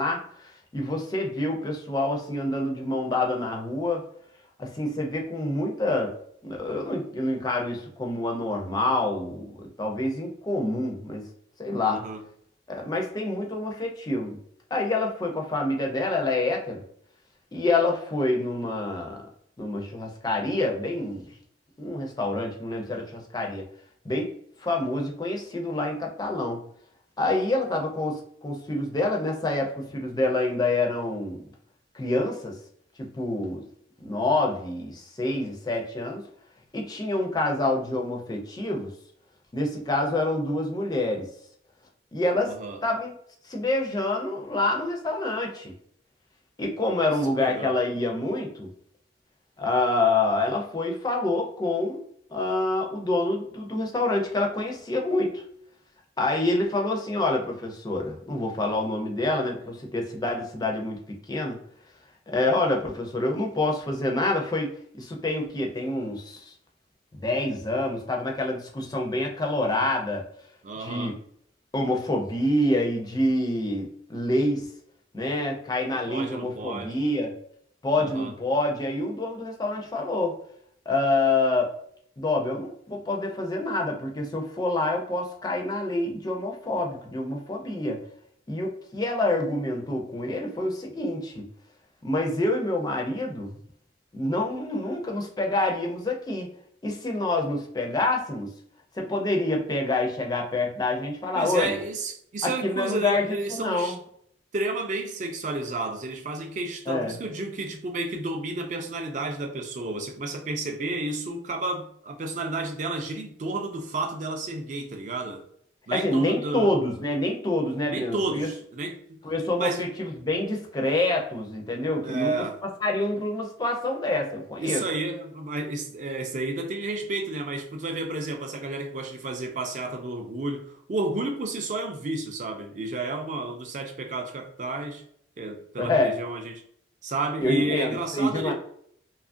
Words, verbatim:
lá, e você vê o pessoal assim andando de mão dada na rua, assim, você vê com muita. Eu não, eu não encaro isso como anormal, talvez incomum, mas sei lá. Uhum. É, mas tem muito homoafetivo. Aí ela foi com a família dela, ela é hétero, e ela foi numa, numa churrascaria, bem. num restaurante, não lembro se era churrascaria, bem famoso e conhecido lá em Catalão. Aí ela estava com os, com os filhos dela, nessa época os filhos dela ainda eram crianças, tipo nove, seis e sete anos, e tinha um casal de homoafetivos, nesse caso eram duas mulheres, e elas estavam uhum. se beijando lá no restaurante. E como era um lugar que ela ia muito, uh, ela foi e falou com uh, o dono do, do restaurante, que ela conhecia muito. Aí ele falou assim, olha professora, não vou falar o nome dela, né, porque eu citei a cidade, a cidade é muito pequena. É, olha professora, eu não posso fazer nada, foi, isso tem o quê? Tem uns dez anos, estava naquela discussão bem acalorada uhum. de homofobia e de leis, né, cai na lei de homofobia, pode, uhum. não pode, aí o dono do restaurante falou, uh, Dob, eu não vou poder fazer nada, porque se eu for lá eu posso cair na lei de homofóbico, de homofobia. E o que ela argumentou com ele foi o seguinte, mas eu e meu marido não, nunca nos pegaríamos aqui. E se nós nos pegássemos, você poderia pegar e chegar perto da gente e falar, mas é, isso, isso aqui é uma coisa, né? Eles são não. extremamente sexualizados, eles fazem questão, é. por isso que eu digo que tipo, meio que domina a personalidade da pessoa, você começa a perceber, isso acaba, a personalidade dela gira em torno do fato dela ser gay, tá ligado? É assim, nem do... todos, né? Nem todos, né? Nem todos. Conheço, nem... conheço homoafetivos mas... bem discretos, entendeu? Que é... nunca passariam por uma situação dessa, eu conheço. Isso aí, mas, é, isso aí ainda tem respeito, né? Mas tu vai ver, por exemplo, essa galera que gosta de fazer passeata do orgulho. O orgulho por si só é um vício, sabe? E já é uma, um dos sete pecados capitais, que pela é. religião a gente sabe. Eu e entendo, é engraçado, né?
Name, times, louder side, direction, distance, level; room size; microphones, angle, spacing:
voice 1, 0.0-4.0 4.6-6.1 6.4-11.2 11.6-12.0 12.7-14.4 14.7-16.8 17.5-19.2 19.6-21.3 21.8-23.6 24.0-24.3 24.6-26.6 27.2-31.4 31.9-32.6 33.0-33.6 34.0-36.2 36.7-38.9 39.5-41.3 42.1-42.5 42.8-43.1 43.4-45.7 46.6-48.7 49.6-52.0 52.3-55.4 56.2-61.0 61.3-61.6 62.3-66.5 67.1-70.2 70.8-71.1 71.7-74.7 75.1-77.3 77.8-80.4 80.9-81.7 82.2-88.0 88.5-91.5 92.0-93.5 94.1-96.5 96.8-98.5 98.9-101.7 102.4-103.9 106.9-107.2 115.9-118.5 119.2-122.3 122.8-124.8 135.8-136.1 137.4-138.5, left 2 dB, 20° left, 0.4 m, -27 dB
voice 2, 11.9-12.2 42.4-42.8 47.4-47.7 70.6-71.1 76.1-77.0 78.0-78.3 101.3-104.0 104.5-115.4 115.9-116.7 117.9-119.0 119.6-119.9 122.0-122.6 124.6-135.0 135.4-136.6 137.0-138.5, right 2 dB, 40° right, 0.4 m, -31 dB
2.8 x 2.3 x 2.4 m
head